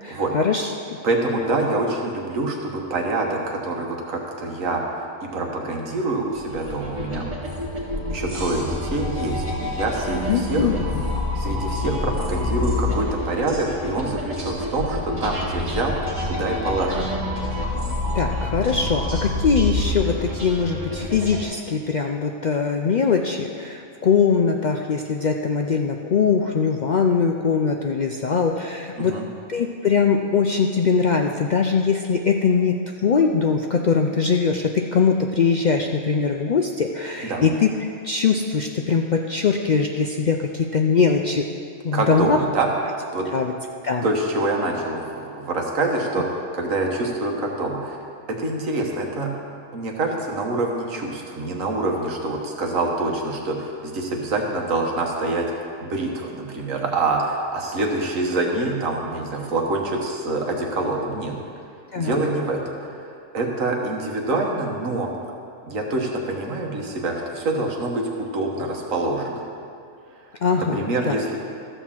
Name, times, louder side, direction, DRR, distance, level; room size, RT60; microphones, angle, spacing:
voice 1, 0.0-1.0 10.3-11.0 18.1-29.2 29.5-37.7 38.0-41.5 41.8-42.4 43.3-43.5 43.8-44.0 61.9-62.2 70.4-71.2, left 5 dB, 65° left, 3 dB, 0.4 m, -21 dB
voice 2, 1.0-5.0 5.3-7.3 8.1-10.7 11.3-17.1 29.0-29.2 37.2-37.5 41.9-42.7 43.1-43.3 44.0-48.0 48.3-49.3 49.7-61.4 61.9-65.1 65.6-69.4 70.7-71.4, right 2 dB, 90° right, 0 dB, 1.6 m, -26 dB
sound 1, 6.3-21.4, left 2 dB, 25° right, 2.2 m, -27 dB
13.5 x 4.5 x 7.3 m, 2.5 s
omnidirectional pair, 1.3 m